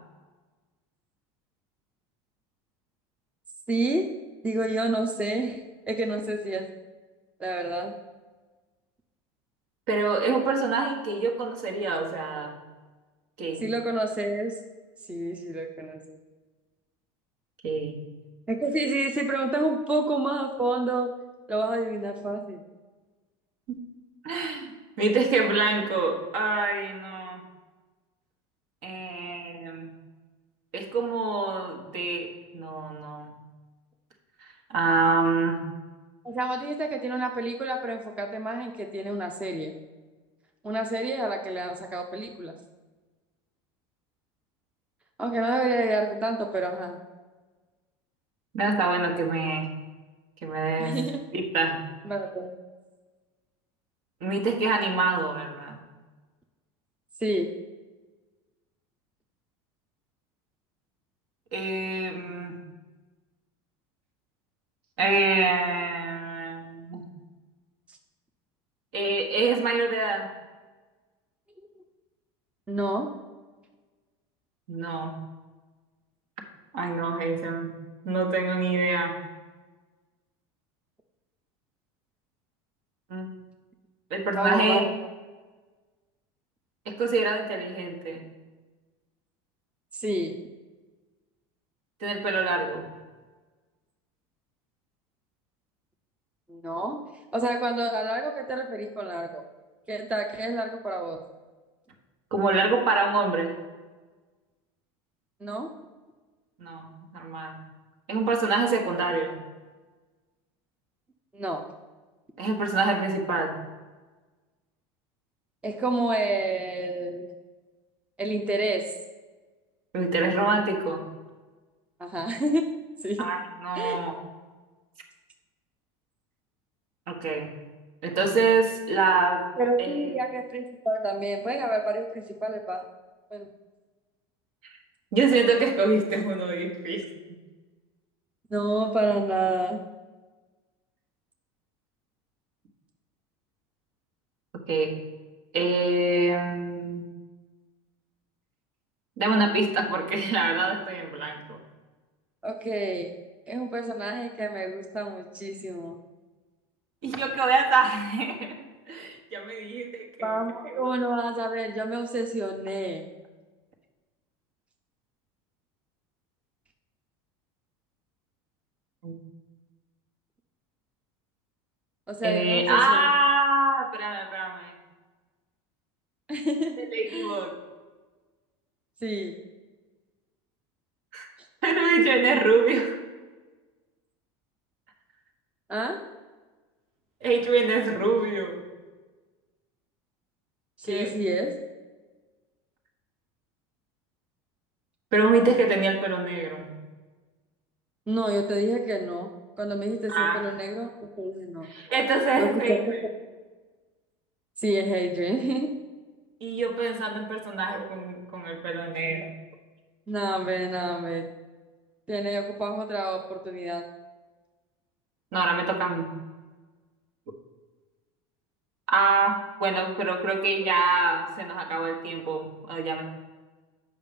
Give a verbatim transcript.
Sí, digo yo, no sé. Es que no sé si es, la verdad. Pero es un personaje que yo conocería, o sea, ¿Sí que, lo conoces? Sí, sí lo conoces. que, Es que si, si, si preguntas un poco más a fondo, lo vas a adivinar fácil. me dices que es blanco. Ay, no. Em, es como de, no, no. Am, O sea, vos dijiste que tiene una película, pero enfócate más en que tiene una serie. Una serie a la que le han sacado películas. Aunque no debería ayudarte tanto, pero ajá. no está bueno que me, que me des pistas. Bueno, pues, Me dices que es animado, ¿verdad? sí, Em, em, eh, es mayor de edad. no. No. Ay, no, Jason. No tengo ni idea. Mm, El Vamos, personaje vamos. es considerado inteligente. Sí, Tiene el pelo largo. no. O sea, cuando a largo, ¿qué te referís con largo? ¿Qué tal? ¿Qué es largo para vos? Como largo para un hombre. ¿No? No, normal. Es un personaje secundario. No. Es el personaje principal. Es como el, el interés. El interés romántico. Ajá. Sí. Ay, no. Ok. Entonces, la... Pero sí eh, diría que es principal también. Pueden haber varios principales, pa. Bueno, yo siento que escogiste uno difícil. no, para nada. Ok. Em, dame una pista porque la verdad estoy en blanco. Ok. Es un personaje que me gusta muchísimo. ¿Y yo qué voy a saber? Ya me dijiste que, que Vamos, te ¿cómo gusta. no vas a saber? Yo me obsesioné. O sea, yo me Eh, obsesioné. ah, espérame, espérame. De Ladybug. Sí. Pero me es rubio. ¿Ah? Adrian es rubio. Sí, ¿Qué? sí es. Pero me dijiste que tenía el pelo negro. No, yo te dije que no. Cuando me dijiste si es pelo Ah, negro, yo te dije no. entonces No es escuchaste que Adrian. sí es Adrian. Y yo pensando en personajes con, con el pelo negro. No, hombre, no, hombre. Tiene ocupado otra oportunidad. No, ahora me toca a mí. Ah, bueno, pero creo que ya se nos acabó el tiempo. Ah, ya me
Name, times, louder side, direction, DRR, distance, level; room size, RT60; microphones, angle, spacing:
voice 1, 3.7-4.1 4.4-6.7 7.4-7.9 13.6-14.5 15.1-16.2 18.5-21.2 21.5-22.6 36.2-39.8 40.6-42.5 45.2-47.0 50.8-51.2 52.0-52.5 57.2-57.5 67.9-68.0 72.7-73.1 84.4-84.9 89.9-90.3 96.5-97.0 97.3-99.4 99.9-101.2 105.4-105.7 111.3-111.6 115.6-117.3 118.2-118.9 122.0-122.7 123.0-123.3 123.7-124.0 129.6-132.8 133.3-133.5 138.5-139.8 152.4-153.1 153.5-156.0 160.2-163.1 172.1-173.1 176.3-176.8 177.1-177.4 179.0-179.3 185.7-186.0 190.8-191.6 198.1-199.3 199.6-201.7 202.4-202.8 204.6-205.8 210.1-211.3 212.1-213.9, right 1 dB, 10° right, 3 dB, 0.6 m, -29 dB
voice 2, 9.9-12.5 13.4-13.6 17.6-18.0 23.7-23.8 24.2-27.4 28.8-29.9 30.7-32.3 32.5-33.3 34.7-35.6 48.5-49.7 50.4-50.9 51.3-51.8 54.2-55.8 61.5-62.6 65.0-67.0 68.9-70.3 74.7-75.1 76.7-77.7 78.0-79.2 83.1-83.3 84.1-84.8 86.8-88.3 92.0-92.8 102.3-103.5 106.6-106.8 107.1-107.5 108.1-109.4 112.4-113.5 119.9-121.0 123.2-124.1 127.1-127.5 128.0-129.4 129.8-130.1 135.1-137.0 144.7-144.9 145.5-147.0 149.2-151.6 157.0-158.6 158.9-160.4 160.7-160.8 169.0-169.1 172.2-174.7 176.9-177.5 181.1-181.3 181.6-183.0 187.2-188.6 190.9-191.1 195.1-196.7 200.1-200.4 201.6-202.8 206.4-209.3 215.3-216.1 218.9-223.0, right 3 dB, 60° right, 3 dB, 1.5 m, -25 dB
7.3 x 5.6 x 5.2 m, 1.3 s
supercardioid pair, 135°, 13 cm